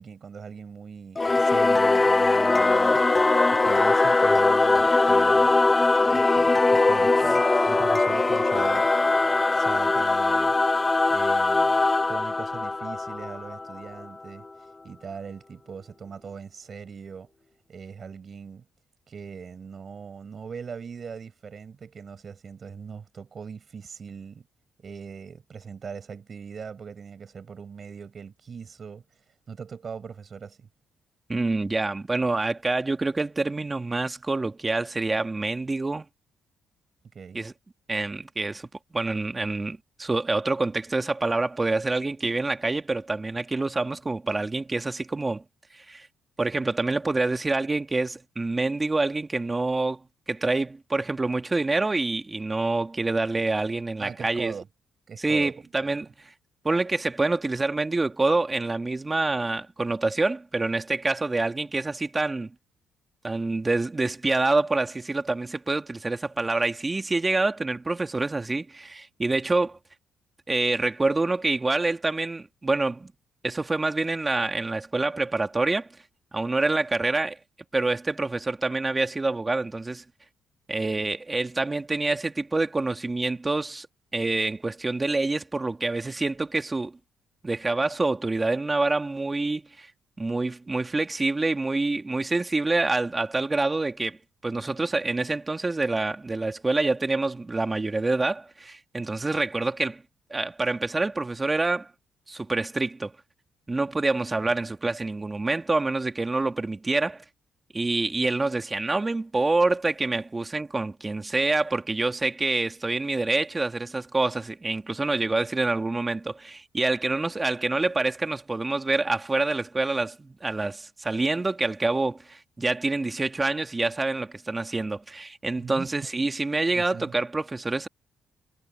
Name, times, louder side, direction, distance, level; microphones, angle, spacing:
voice 1, 0.0-5.6 6.1-8.9 9.5-10.5 11.1-17.3 17.7-18.6 19.1-24.4 24.8-29.0 29.5-30.7 37.1-37.4 54.0-54.7 55.1-56.0 104.4-104.5 125.6-126.3 126.7-127.2, right 6 dB, 45° right, 5.1 m, -40 dB
Singing / Musical instrument, 1.2-14.1, left 3 dB, 20° left, 1.1 m, -21 dB
voice 2, 31.3-36.1 37.3-37.5 37.9-45.4 45.7-46.1 46.4-50.0 50.3-54.5 55.2-56.1 56.6-62.5 63.2-69.8 70.5-73.1 73.4-75.9 76.3-77.4 77.7-80.0 80.7-83.9 84.1-86.9 87.4-89.9 90.2-94.2 94.4-100.0 100.3-101.9 102.3-103.1 103.7-107.2 107.7-127.9, right 3 dB, 20° right, 2.4 m, -26 dB
cardioid pair, 90°, 0 cm